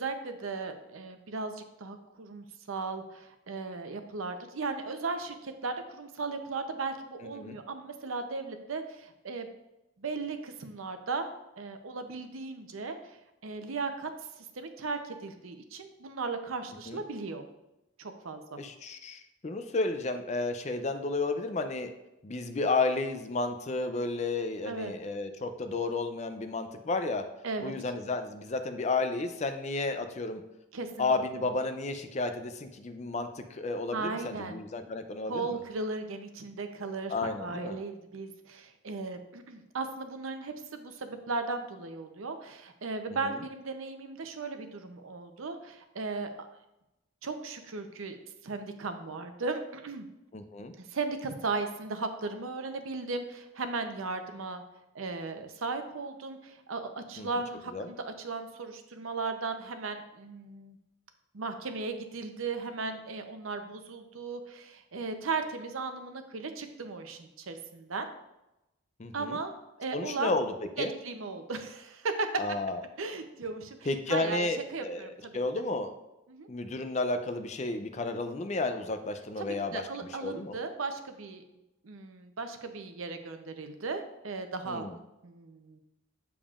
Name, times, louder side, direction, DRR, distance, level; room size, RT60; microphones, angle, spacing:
voice 1, 0.0-9.5 10.0-11.3 11.6-13.2 13.4-14.1 14.4-17.4 18.0-18.6 24.7-24.9 27.4-27.7 30.7-31.1 33.9-34.6 35.3-37.1 37.4-46.5 47.2-48.2 48.4-50.1 50.8-54.6 54.9-60.8 61.3-68.1 69.1-69.5 69.8-70.3 70.8-72.3 73.0-75.4 76.3-76.5 79.4-81.4 81.8-84.9 85.2-85.8, right 4 dB, 80° right, 7 dB, 0.7 m, -36 dB
voice 2, 7.2-7.6 16.9-17.0 18.6-21.9 22.2-27.2 27.6-30.4 31.0-35.6 37.1-37.8 43.2-43.4 50.3-50.7 57.2-57.3 57.7-57.9 69.0-69.4 69.9-70.9 72.4-72.8 73.9-75.1 75.3-75.9 76.5-79.8 80.2-80.6 84.7-84.9, left 3 dB, 35° left, 8 dB, 0.4 m, -32 dB
7.1 x 6.9 x 2.5 m, 0.93 s
head